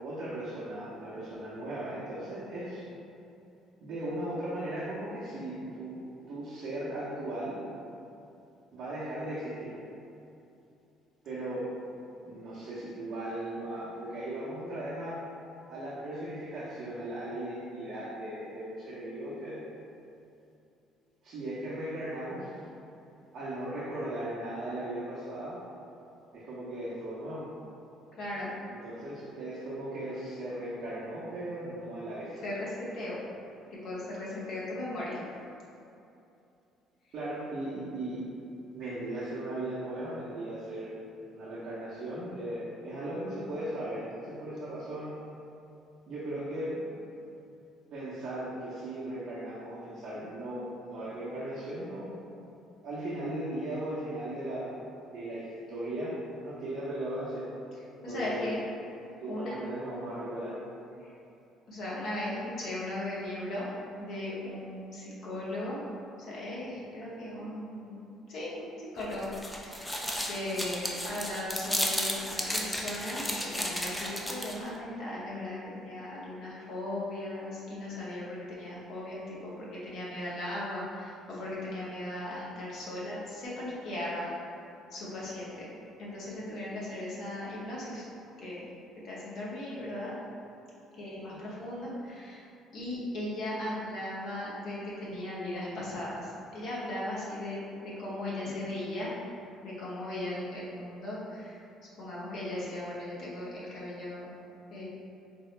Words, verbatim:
otra persona, una persona nueva. Entonces es, de una u otra manera, como que si tu, tu ser actual va a dejar de existir, pero no sé si igual va, porque ahí vamos otra vez a, a la personificación, a la identidad de, de un ser vivo que si es que reencarnamos, al no recordar nada de la vida pasada, es como que es todo nuevo. Claro. Entonces es como que se reencarnó, pero no a la vez. Se reseteó, tipo se reseteó tu memoria. Claro, y, y vendría a ser una vida nueva, vendría a ser una reencarnación, eh, es algo que no se puede saber. Entonces por esa razón yo creo que pensar que sí reencarnamos, pensar no, no hay reencarnación, no. Al final del día o al final de la, de la historia no tiene relevancia. O sea, que una, o sea, una vez escuché uno del libro de un psicólogo, o sea, es, creo que es un, sí, un psicólogo, que habla sobre una persona que tenía problemas mentales, ¿verdad? Que tenía algunas fobias y no sabía por qué tenía fobias, tipo porque tenía miedo al agua o porque tenía miedo a estar sola. Se paniqueaba su paciente. Entonces le tuvieron que hacer esa hipnosis que, que te hacen dormir, ¿verdad? Que es más profunda. Y ella hablaba de que tenía vidas pasadas. Ella hablaba así de, de cómo ella se veía, de cómo veía el, el mundo. Supongamos que ella decía, bueno, yo tengo el cabello eh,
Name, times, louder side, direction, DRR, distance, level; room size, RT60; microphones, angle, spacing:
voice 1, 0.0-2.9 3.8-6.0 6.3-7.6 8.7-9.7 11.2-11.7 12.2-15.2 15.7-19.6 21.2-22.5 23.3-25.6 26.3-27.5 28.7-32.4 37.1-38.2 38.7-40.9 41.3-45.2 46.1-46.8 47.9-52.1 52.8-54.8 55.1-57.5 58.1-58.5 59.2-60.6 89.8-89.9, right 1 dB, 65° right, -10 dB, 0.7 m, -37 dB
voice 2, 28.2-28.5 32.4-33.3 33.7-35.2 58.0-58.6 59.2-59.5 61.0-61.1 61.7-63.7 64.0-65.8 66.2-68.0 68.3-69.3 69.6-70.0 70.3-84.3 84.9-85.7 86.0-88.1 88.4-88.7 88.9-90.1 90.9-92.4 92.7-99.2 99.6-101.6 102.0-104.3 104.7-104.9, left 1 dB, 60° left, -7 dB, 0.9 m, -37 dB
sound 1, 69.0-74.7, equal, 5° left, 0.4 m, -33 dB
3.5 x 2.0 x 3.1 m, 2.7 s
cardioid pair, 105°, 0 cm